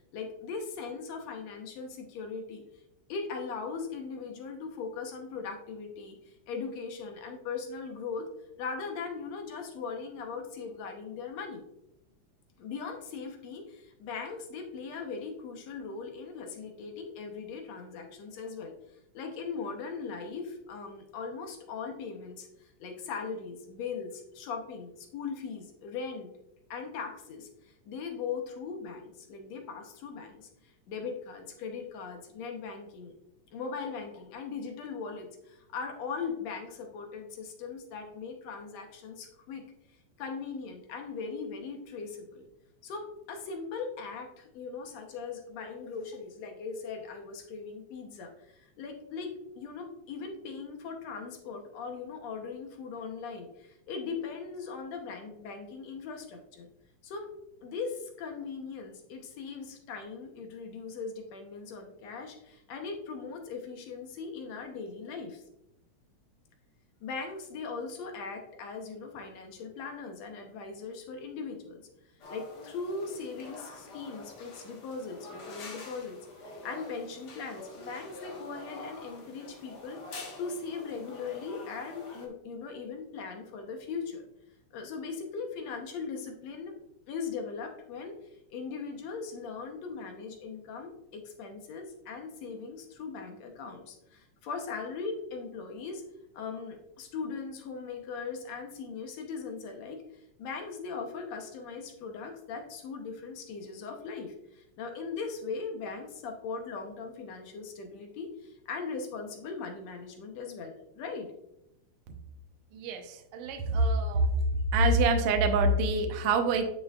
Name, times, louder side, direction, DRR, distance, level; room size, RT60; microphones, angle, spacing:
voice 1, 0.1-2.6 3.1-8.3 8.6-11.6 12.6-18.7 19.1-26.3 26.7-33.1 33.5-39.6 40.2-42.5 42.8-56.7 57.0-57.3 57.6-65.4 67.0-71.8 72.3-80.0 80.4-84.2 84.7-86.7 87.1-88.2 88.5-96.0 96.3-111.3, left 5 dB, 70° left, 3 dB, 2.0 m, -39 dB
sound 1, 72.2-82.3, left 2 dB, 45° left, 1.5 m, -46 dB
voice 2, 112.7-114.3 114.7-116.7, right 2 dB, 65° right, 4 dB, 1.6 m, -25 dB
10.5 x 6.1 x 2.4 m, 0.85 s
omnidirectional pair, 3.3 m